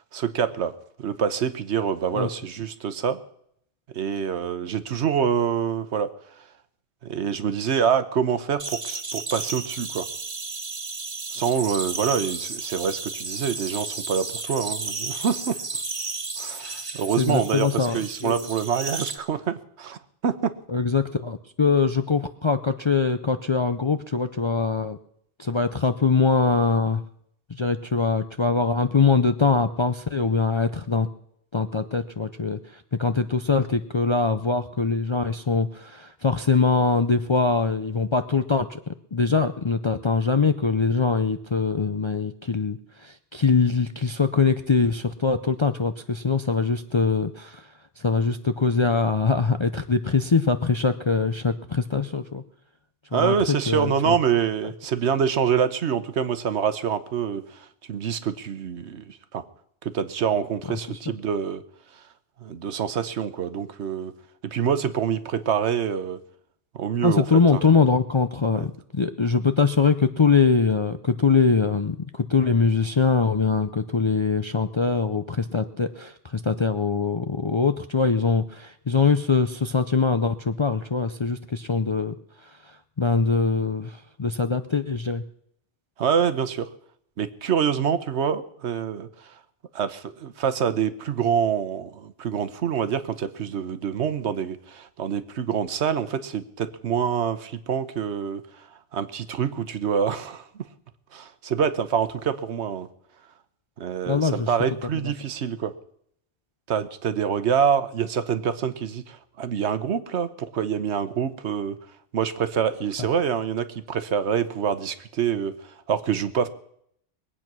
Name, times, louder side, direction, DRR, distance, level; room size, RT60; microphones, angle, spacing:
voice 1, 0.1-0.7 1.0-3.2 3.9-6.1 7.0-10.1 11.3-15.6 16.4-20.5 53.1-59.4 59.8-61.6 62.4-64.1 64.4-66.2 66.7-67.6 68.5-68.7 86.0-86.7 87.2-89.3 89.7-98.7 98.9-100.5 101.1-102.9 103.8-105.7 106.7-111.8 112.1-116.5, right 7 dB, 75° right, 12 dB, 1.1 m, -26 dB
sound 1, 8.6-19.2, right 3 dB, 45° right, 1.5 m, -33 dB
voice 2, 17.2-18.5 20.7-25.0 25.4-27.0 27.5-31.1 31.5-38.8 39.1-47.7 48.0-52.4 53.1-53.3 53.7-54.2 54.6-54.7 60.9-61.1 67.0-82.1 82.7-85.2 104.1-104.5 105.0-105.1, left 4 dB, 40° left, 8 dB, 0.4 m, -23 dB
22.0 x 8.7 x 6.1 m, 0.70 s
omnidirectional pair, 1.2 m